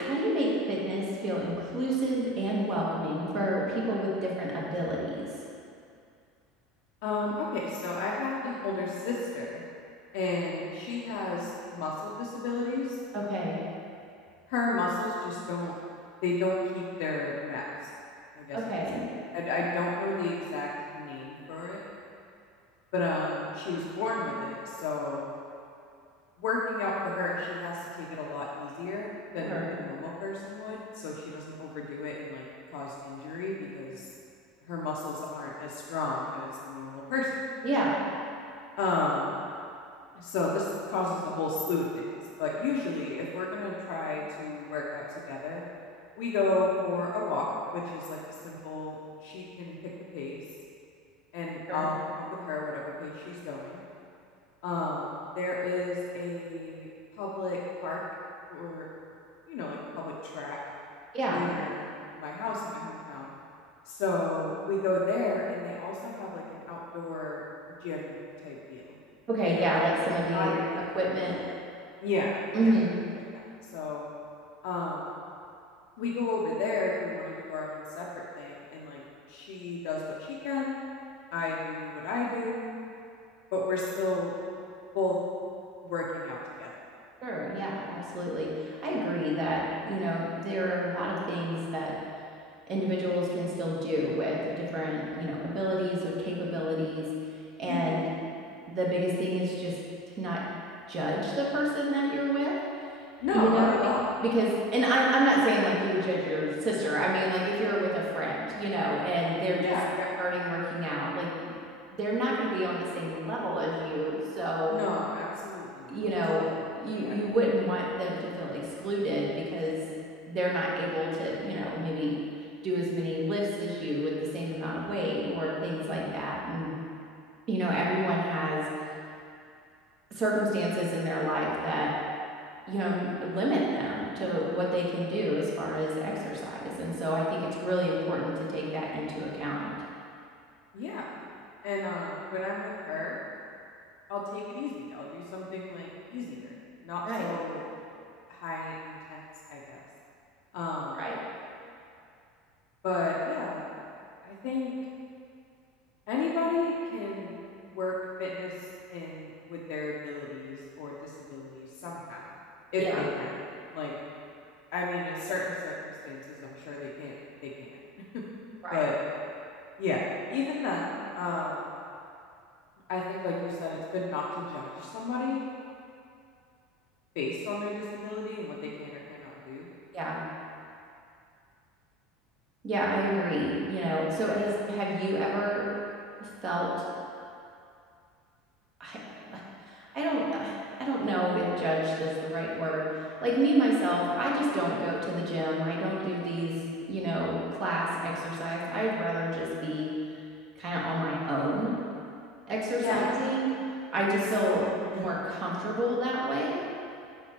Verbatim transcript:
How do you make fitness feel inclusive and welcoming for people with different abilities? Um, okay, so I have an older sister, and she has muscle disabilities. Okay. Her muscles just don't they don't keep their mass, I guess you could say. Okay. I I don't know the exact name for it, but, um, she was born with it, so working out for her, she has to take it a lot easier than a Sure. normal person would, so she doesn't overdo it and, like, cause injury because her muscles aren't as strong as a normal person. Yeah. Um, so this causes a whole slew of things, but usually if we're gonna try to work out together, we go for a walk, which is like a simple she can pick the pace and Sure. I'll walk with her whatever pace she's going. Um, there is a public park or, you know, like public track Yeah. near my house in my hometown. So we go there and they also have like an outdoor gym type deal. Okay, yeah, like some of the equipment. Yeah, yeah, Mhm. like that. So, um, we go over there if we want to do our own separate thing, and like she does what she can, I do what I do, but we're still both working out together. Sure, yeah, absolutely. I agree that, you know, there are a lot of things that individuals can still do with different, you know, abilities or capabilities. And Hmm. the biggest thing is just to not judge the person that you're with. You No, not know, at be all. because and I'm I'm not saying like you would judge your sister. I mean, like, if you're with a friend, you know, and they're just Yeah. starting working out, like, they're not gonna be on the same level as you. So, No, absolutely. you know, you Yeah. you wouldn't want them to feel excluded because they're not able to, you know, maybe do as many lifts as you with the same amount of weight or things like that. And, you know, everyone has circumstances in their life that, you know, limit them to what they can do as far as exercise. And so I think it's really important to take that into account. Yeah. And um, when I'm with her, I'll take it easy. I'll do something like easier, not Right. so high intense, I guess. Um, Right. but yeah, I think anybody can work fitness in with their abilities or disabilities somehow, if they Yeah. can. Like, I mean, in certain circumstances, I'm sure they can. They can. Right. But yeah, even then, um, I think, like you said, it's good not to judge somebody based on their disability and what they can or cannot do. Yeah. Yeah, I agree. You know, so has have you ever felt I I don't I don't know if judged is the right word. Like me myself, I just don't go to the gym. I don't do these, you know, class exercise. I'd rather just be kind of on my own Yeah. exercising. I just feel more comfortable that way.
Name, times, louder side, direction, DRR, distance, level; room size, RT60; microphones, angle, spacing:
voice 1, 0.0-5.3 13.1-13.6 18.5-19.0 29.5-29.7 37.6-38.0 51.7-51.8 61.1-61.5 69.3-70.5 70.9-71.4 72.5-72.9 87.2-91.9 92.7-97.0 97.6-98.0 98.7-99.7 100.2-100.4 100.9-102.5 103.3-103.9 104.2-109.8 110.2-111.6 111.9-114.7 115.9-116.4 116.8-119.9 120.3-122.2 122.6-126.7 127.5-128.7 130.1-131.9 132.7-139.7 147.0-147.3 150.9-151.2 162.8-163.0 168.6-168.8 179.9-180.2 182.6-185.7 186.2-186.8 188.8-189.0 189.3-189.4 189.7-192.8 193.2-196.6 196.9-199.9 200.6-201.8 202.5-203.5 203.9-204.6 204.9-206.6, equal, 45° right, -4 dB, 1.4 m, -29 dB
voice 2, 7.0-9.6 10.1-13.0 14.5-15.7 16.2-17.6 18.3-18.6 19.3-21.8 22.9-25.3 26.4-34.1 34.6-37.3 38.8-39.3 40.1-42.0 42.4-45.6 46.2-47.5 47.7-49.8 50.1-50.4 51.3-51.9 52.4-53.8 54.6-58.0 58.5-58.9 59.5-60.6 61.3-61.9 62.2-63.3 63.9-67.4 67.8-68.2 68.4-69.0 69.4-69.6 70.3-70.8 71.2-71.5 72.0-72.7 73.3-73.4 73.7-74.0 74.6-75.1 76.0-79.0 79.3-80.7 81.3-82.6 83.5-84.3 84.9-85.2 85.8-86.7 97.7-98.1 103.2-104.0 109.6-110.1 114.7-116.0 116.4-116.5 117.0-117.2 125.8-126.4 140.7-141.2 141.6-143.2 144.1-146.6 146.8-147.7 148.3-149.2 149.5-149.8 150.5-151.1 152.8-153.6 154.2-154.7 156.1-157.3 157.7-158.5 158.9-162.2 162.7-163.3 163.7-163.9 164.7-167.1 167.4-167.7 168.1-168.2 168.7-168.9 169.8-171.7 172.9-175.4 177.2-179.7 202.8-203.2 204.4-205.0, left 3 dB, 75° left, -3 dB, 0.6 m, -33 dB
4.9 x 4.4 x 4.3 m, 2.4 s
supercardioid pair, 110°, 0 cm